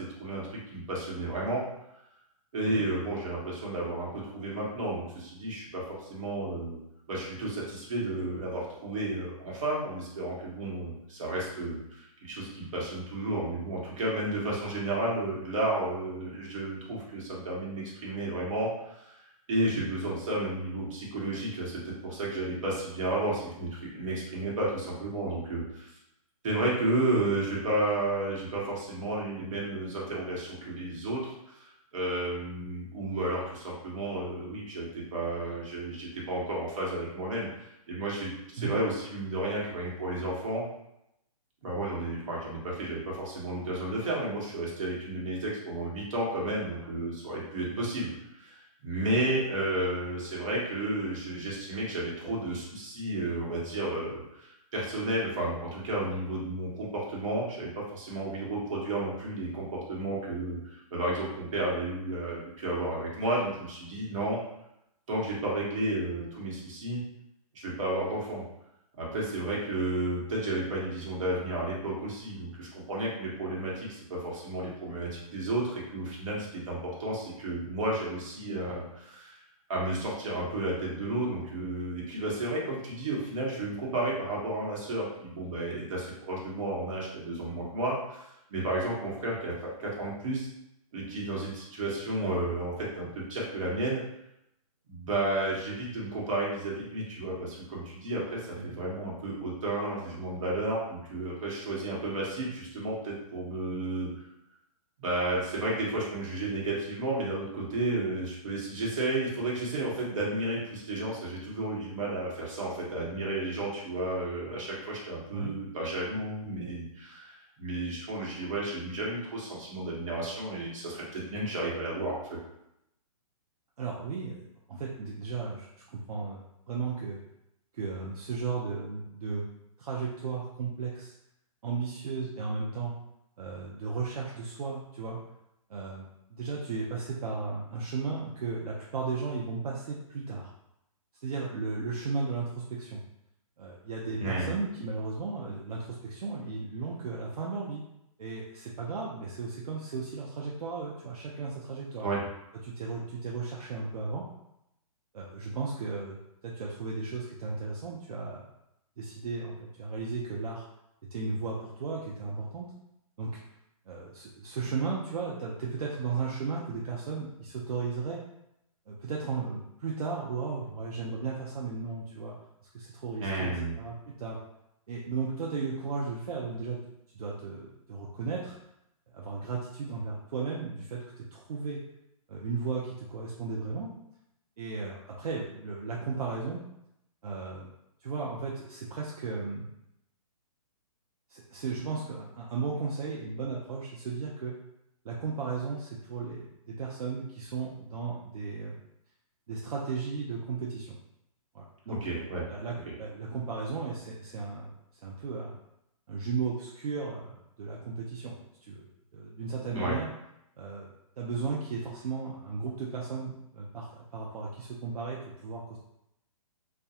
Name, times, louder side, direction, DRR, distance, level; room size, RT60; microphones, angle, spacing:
voice 1, 0.0-1.7 2.5-6.8 7.1-19.2 19.5-25.9 26.4-40.7 41.6-64.4 65.1-67.0 67.5-68.4 69.0-79.4 79.7-90.5 90.9-94.0 94.9-104.1 105.0-122.2 144.2-144.5 152.0-152.2 173.2-173.8 201.9-202.4 202.9-203.0 209.7-209.9, right 2 dB, 55° right, -4 dB, 1.0 m, -32 dB
voice 2, 123.8-127.2 127.7-129.4 129.8-131.1 131.6-132.9 133.4-135.2 135.7-140.5 141.2-143.0 143.6-147.8 148.2-152.1 152.6-154.2 155.1-158.4 159.0-160.6 161.1-162.7 163.2-163.4 163.9-168.2 168.9-172.3 172.7-173.5 173.8-174.4 174.9-176.8 177.1-178.6 179.1-181.8 182.3-183.9 184.6-186.6 187.2-187.7 188.0-189.7 191.3-194.6 195.0-198.8 199.5-201.0 201.5-204.7 205.0-205.5 206.1-208.9 209.1-210.1 210.6-210.9 211.2-215.8, right 4 dB, 80° right, -3 dB, 0.5 m, -35 dB
2.4 x 2.2 x 2.7 m, 0.82 s
hypercardioid pair, 155°, 19 cm